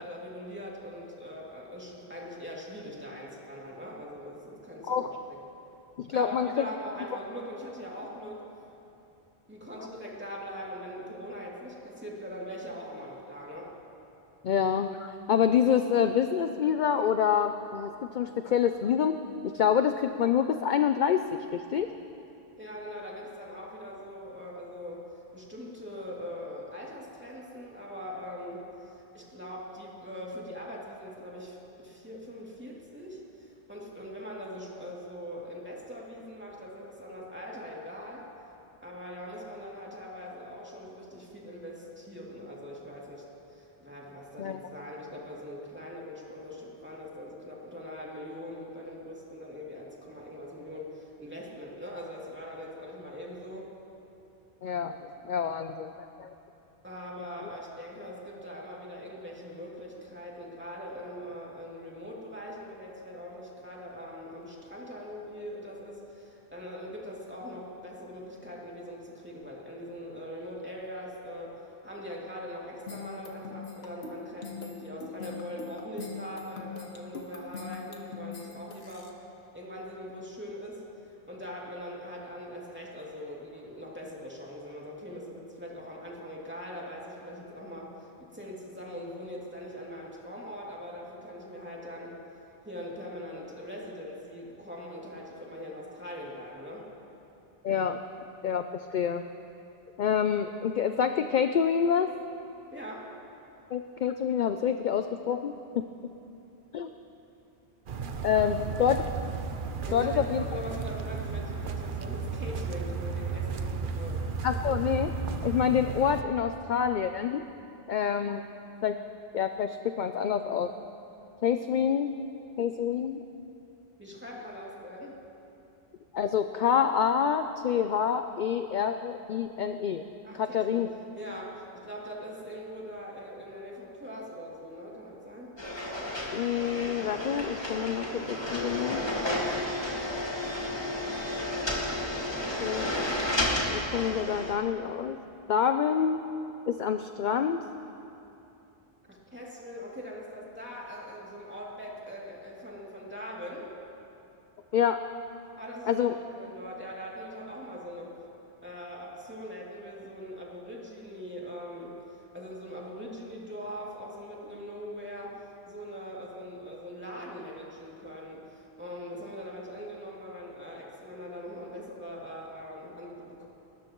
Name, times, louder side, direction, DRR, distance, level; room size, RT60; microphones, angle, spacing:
voice 1, 0.0-5.1 6.1-8.5 9.5-13.7 22.6-25.1 25.3-38.2 38.8-53.7 56.8-71.6 71.8-79.1 79.5-92.2 92.6-96.9 102.7-103.1 108.3-108.5 109.9-114.3 124.0-125.2 130.2-130.9 131.2-135.5 149.1-153.7 155.6-158.2 158.6-165.4 165.7-173.5, equal, 10° right, -5 dB, 2.6 m, -42 dB
voice 2, 6.0-6.7 14.4-19.1 19.5-21.2 21.5-21.9 44.4-44.7 54.6-56.3 57.4-57.5 97.6-98.0 98.4-98.6 98.9-99.2 100.0-102.1 103.7-105.5 106.7-106.9 108.2-109.0 109.9-110.4 114.4-115.1 115.4-117.4 117.9-118.4 118.8-119.0 119.3-120.7 121.4-122.1 122.6-123.2 126.1-130.0 130.3-130.9 136.3-139.0 142.6-142.9 143.6-145.2 145.5-146.2 146.7-147.6 154.7-155.1 155.9-156.1, left 8 dB, 55° left, 8 dB, 0.6 m, -27 dB
sound 1, 72.9-79.1, left 5 dB, 80° left, 1.6 m, -41 dB
sound 2, 107.9-116.2, right 5 dB, 55° right, 0.9 m, -34 dB
sound 3, 135.6-144.5, left 1 dB, 25° left, 1.9 m, -32 dB
29.5 x 13.5 x 3.0 m, 2.9 s
omnidirectional pair, 1.1 m